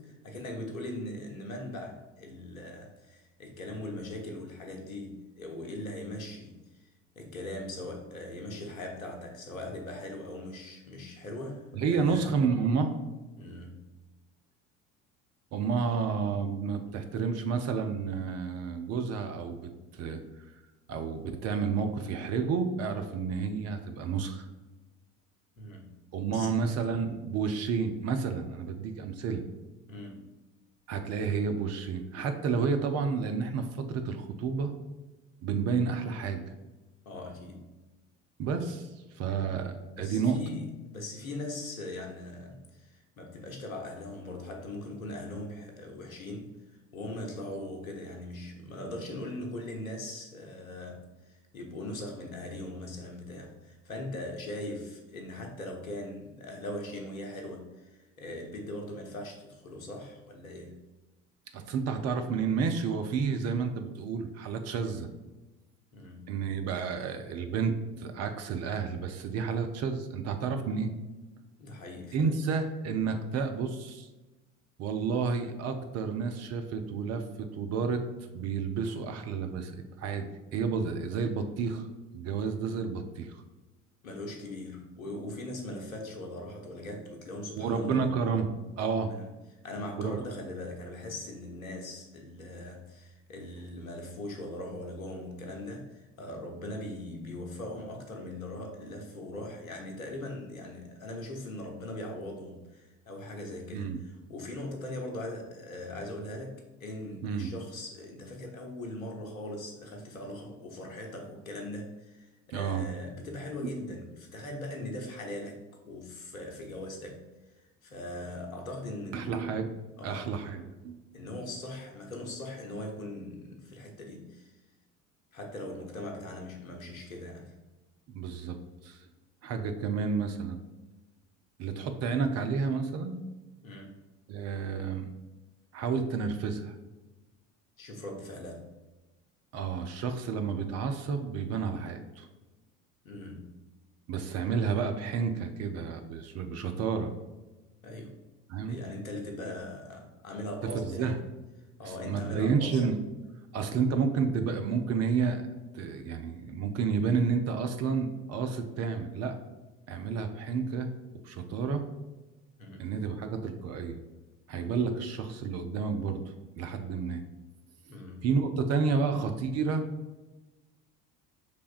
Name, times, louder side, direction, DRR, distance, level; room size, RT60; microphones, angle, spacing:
voice 1, 0.0-6.9 7.2-12.2 13.4-13.9 25.6-26.0 26.3-26.5 29.9-30.3 37.0-37.7 39.4-39.5 39.9-46.5 46.9-60.7 65.9-66.4 71.6-72.3 84.0-88.1 89.1-89.3 89.6-117.2 117.5-119.5 120.0-120.3 121.1-124.5 125.3-127.5 133.6-133.9 137.8-138.7 143.0-143.6 147.8-148.1 148.7-151.2 151.8-152.8 162.6-162.9 167.9-168.3, left 1 dB, 85° left, 3 dB, 0.9 m, -40 dB
voice 2, 11.7-12.9 15.5-20.2 20.9-24.5 26.1-29.4 30.9-34.7 35.4-36.4 38.4-38.9 39.1-40.4 61.5-65.1 66.3-70.9 72.1-74.1 74.8-78.0 78.3-81.8 82.1-83.4 87.6-89.1 89.9-90.2 103.7-104.0 107.2-107.5 112.5-112.8 119.1-119.7 120.0-121.0 128.1-128.6 128.8-129.0 129.4-130.6 131.6-133.2 134.3-135.1 135.7-136.7 139.5-142.3 144.1-147.1 148.5-148.8 150.7-151.2 151.8-153.0 153.5-155.5 155.7-159.4 159.9-160.9 161.2-161.8 162.8-164.0 164.5-166.2 166.6-167.2 168.2-169.8, right 5 dB, 40° right, 7 dB, 0.6 m, -30 dB
5.0 x 3.4 x 2.5 m, 1.1 s
figure-of-eight pair, 70°, 40 cm